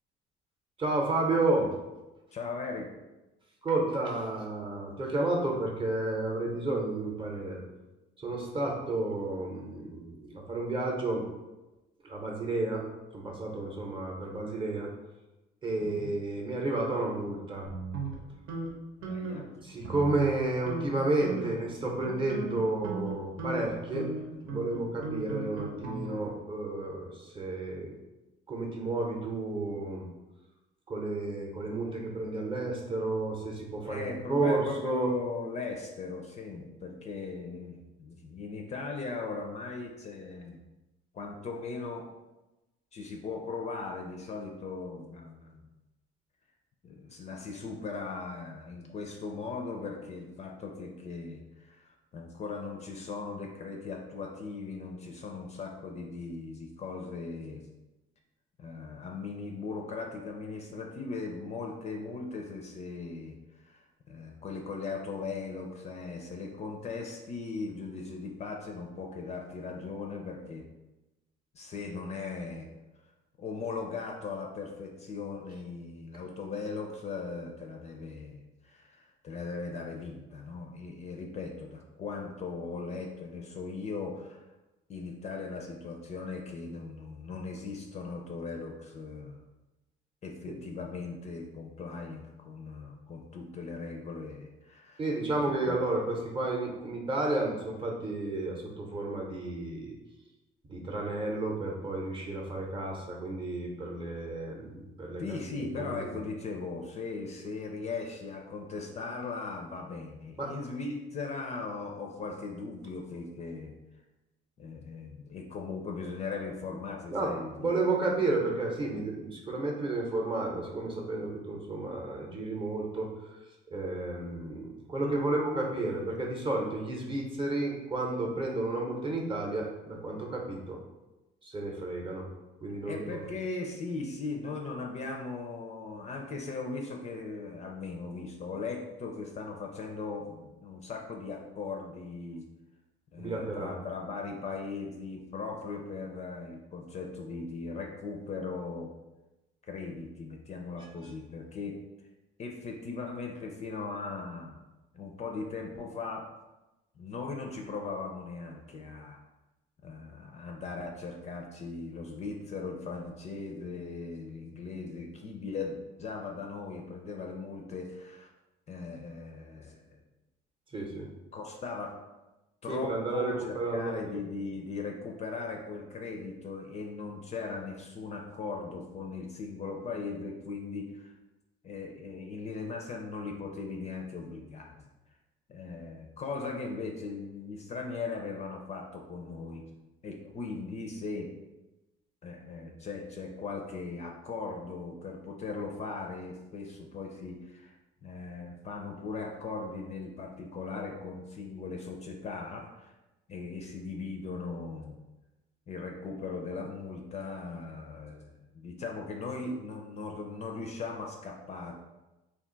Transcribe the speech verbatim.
Ciao Fabio, Ciao Eric. ascolta, ti ho chiamato perché avrei bisogno di un parere. Sono stato mm, a fare un viaggio a Basilea, sono passato insomma per Basilea e mi è arrivata una multa. Aia. Siccome ultimamente ne sto prendendo parecchie, volevo capire un attimino eh, se come ti muovi tu con le, con le multe che prendi all'estero, se si può fare Eh, il il problema è ricorso. proprio l'estero, sì, perché in Italia oramai c'è, quantomeno ci si può provare, di solito eh, la si supera in questo modo perché il fatto che, che ancora non ci sono decreti attuativi, non ci sono un sacco di, di- di cose eh, ammini- burocratiche amministrative, molte multe se, se, eh, quelle con le autovelox, eh, se le contesti il giudice di pace non può che darti ragione perché se non è omologato alla perfezione l'autovelox, eh, te la deve, te la deve dare vinta, no? E, e ripeto, da quanto ho letto e ne so io, in Italia la situazione è che non, non- non esistono autovelox eh, effettivamente compliant con, con tutte le regole. Sì, diciamo che allora questi qua in, in Italia sono fatti sotto forma di, di tranello per poi riuscire a fare cassa, quindi per le, per le Sì, sì, però ecco, gasolline. dicevo, se, se riesci a contestarla va bene. Ma In Svizzera ho, ho qualche dubbio che, che, eh, e comunque bisognerebbe informarsi, no, sai. volevo capire perché sì, mi- sicuramente mi devo informare, ma siccome sapendo che tu insomma giri molto, ehm, quello che volevo capire, perché di solito gli svizzeri quando prendono una multa in Italia, da quanto ho capito, se ne fregano. Quindi È non, non- perché sì, sì, noi non abbiamo, anche se ho visto che, almeno ho visto, ho letto che stanno facendo un sacco di accordi eh, tra, bilaterali. tra vari paesi proprio per eh, il concetto di, di recupero crediti, mettiamola così, perché effettivamente fino a un po' di tempo fa noi non ci provavamo neanche a eh, andare a cercarci lo svizzero, il francese, l'inglese, chi viaggiava da noi e prendeva le multe eh, Sì, sì. costava Sì, per andare a troppo recuperarlo cercare di, lì. di- di recuperare quel credito e non c'era nessun accordo con il singolo paese, quindi eh, eh, in linea di massima non li potevi neanche obbligare. Eh, cosa che invece gli stranieri avevano fatto con noi e quindi se eh, eh, c'è c'è qualche accordo per poterlo fare, spesso poi si eh, fanno pure accordi nel particolare con singole società e, e si dividono il recupero della multa. Diciamo che noi non non- non riusciamo a scappare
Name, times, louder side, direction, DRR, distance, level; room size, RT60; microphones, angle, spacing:
voice 1, 0.8-1.7 3.6-7.6 8.2-11.2 12.0-12.9 13.1-14.9 15.6-17.7 19.6-24.1 24.4-27.9 28.5-30.1 30.9-35.1 90.5-90.6 95.0-99.9 100.7-106.2 110.4-110.5 117.1-123.1 123.7-130.8 131.4-132.3 132.6-133.2 143.2-143.8 170.7-171.1 172.7-174.1, right 2 dB, 25° right, 0 dB, 0.7 m, -32 dB
voice 2, 2.3-2.9 15.8-16.1 19.0-19.5 33.9-40.6 41.1-42.1 42.9-45.6 46.8-57.6 58.6-70.7 71.5-72.7 73.4-84.4 84.9-89.4 90.2-95.0 95.7-95.8 105.2-113.7 114.6-117.8 118.9-119.0 125.0-125.9 132.9-142.5 143.1-148.9 149.6-151.8 152.4-154.6 154.9-156.3 157.0-159.2 159.8-168.3 168.7-170.0 171.3-171.9 172.6-181.1 181.6-184.8 185.5-189.7 190.0-191.3 192.2-197.8 198.0-202.9 203.3-205.0 205.7-211.7, left 4 dB, 35° left, 2 dB, 0.4 m, -39 dB
sound 1, 17.7-18.7 19.0-19.4 19.8-20.4 20.7-20.9 21.2-21.6 22.0-26.4, right 3 dB, 75° right, 0.8 m, -36 dB
2.4 x 2.3 x 3.8 m, 1.0 s
cardioid pair, 110°, 19 cm